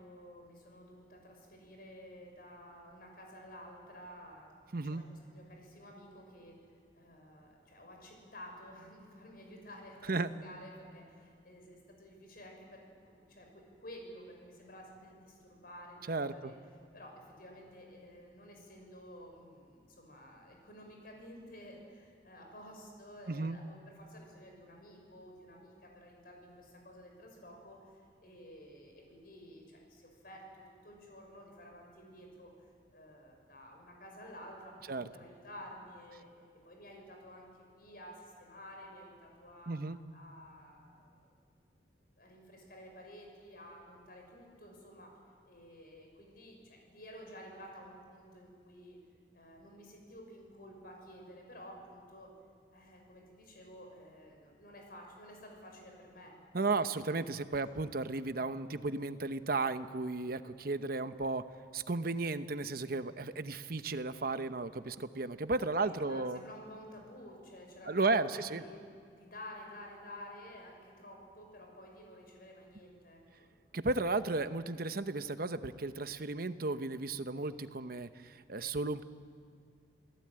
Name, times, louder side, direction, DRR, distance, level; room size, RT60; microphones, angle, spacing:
voice 1, 0.0-4.5 4.8-6.6 6.9-16.6 16.9-32.5 32.9-36.3 36.6-39.8 40.1-41.3 42.2-45.1 45.5-49.0 49.3-52.3 52.7-56.4 65.8-68.8 69.1-73.5, equal, 55° left, 2 dB, 6.2 m, -52 dB
voice 2, 16.1-16.5 23.3-23.6 34.9-35.1 39.7-40.0 56.5-61.4 61.7-66.4 67.9-68.6 73.7-79.0, right 3 dB, 55° right, 11 dB, 0.9 m, -34 dB
28.5 x 18.0 x 8.9 m, 2.3 s
head